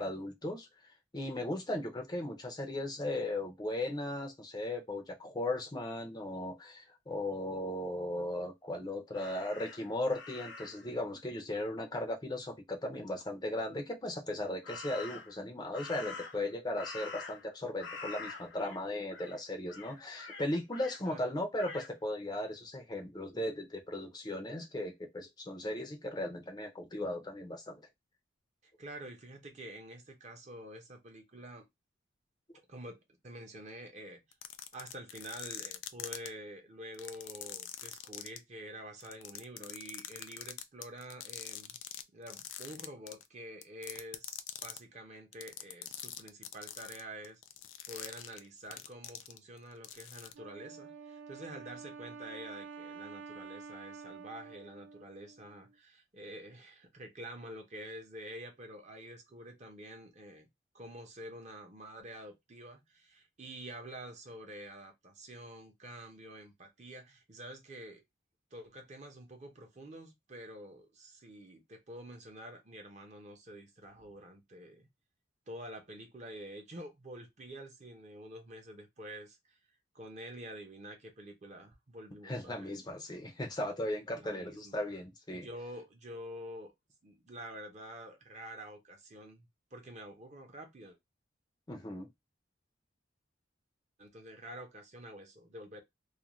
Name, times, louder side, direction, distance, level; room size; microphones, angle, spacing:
voice 1, 0.0-27.8 82.2-85.5 91.7-92.1, left 1 dB, 20° left, 0.5 m, -37 dB
Crow, 9.1-10.9 14.6-15.4 15.7-17.5 17.8-18.8 19.1-19.4 19.7-21.0 21.6-21.9, left 4 dB, 70° left, 0.8 m, -46 dB
voice 2, 21.1-21.4 28.8-31.7 32.7-34.2 34.7-41.8 42.1-47.4 47.9-60.5 60.7-68.0 68.5-74.9 75.5-79.6 79.9-82.7 84.2-84.9 85.3-86.7 87.0-91.0 94.0-95.8, right 1 dB, 35° right, 0.7 m, -48 dB
sound 1, 34.3-36.3 36.9-38.4 39.0-42.0 42.3-43.3 43.6-44.8 45.3-49.6 49.8-50.3, left 12 dB, 85° left, 0.4 m, -43 dB
Wind instrument woodwind instrument, 50.3-55.8, right 5 dB, 85° right, 0.4 m, -49 dB
2.4 x 2.1 x 2.9 m
head